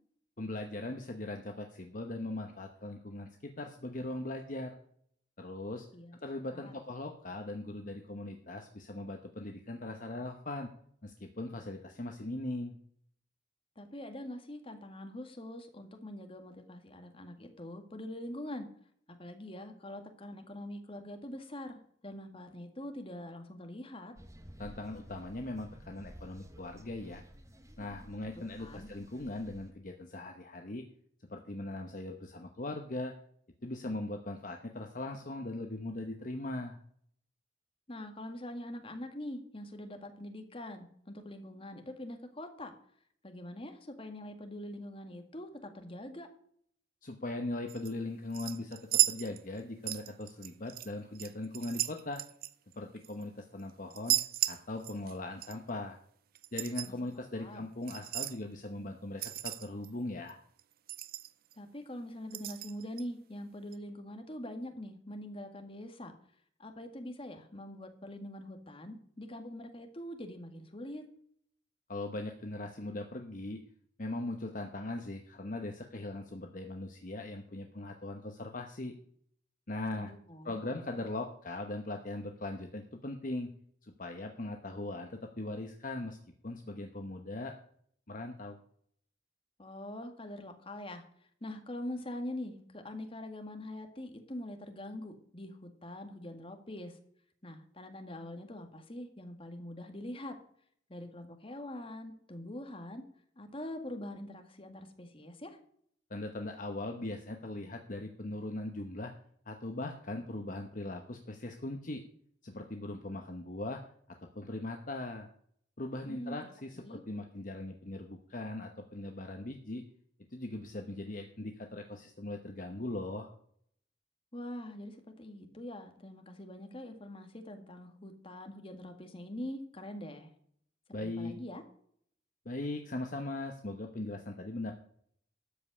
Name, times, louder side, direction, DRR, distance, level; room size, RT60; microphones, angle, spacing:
voice 1, 0.4-4.8 5.4-5.9 6.2-10.7 11.0-12.8 24.6-27.2 27.8-30.9 31.3-33.1 33.6-36.8 47.0-48.8 49.1-52.2 52.8-54.2 54.5-56.0 56.5-60.4 71.9-73.6 74.0-79.0 79.7-80.1 80.4-83.5 83.8-86.2 86.4-87.5 88.1-88.6 106.1-109.1 109.5-112.0 112.4-113.8 114.3-115.3 115.8-119.8 120.3-123.3 130.9-131.3 132.4-134.7, left 2 dB, 45° left, 4 dB, 1.1 m, -40 dB
voice 2, 13.8-18.7 19.2-24.1 28.3-28.9 37.9-42.7 43.2-46.3 56.9-57.0 57.4-57.6 61.6-66.1 66.6-71.0 80.0-80.7 89.6-91.0 91.4-97.0 97.4-100.4 100.9-103.0 103.4-105.6 116.1-116.4 116.7-117.0 124.3-130.3 131.0-131.6, left 1 dB, 30° left, 6 dB, 1.8 m, -44 dB
sound 1, 24.2-29.7, equal, 15° right, 1.3 m, -53 dB
sound 2, 47.7-47.9 48.3-49.6 49.9-50.9 51.2-53.2 53.9-55.1 55.4-55.6 56.4-56.9 57.9-58.4 59.2-59.9 60.3-60.4 60.6-60.7 60.9-61.5 62.3-63.0 63.7-63.8, right 14 dB, 50° right, 0.5 m, -34 dB
13.0 x 5.4 x 8.4 m, 0.63 s
head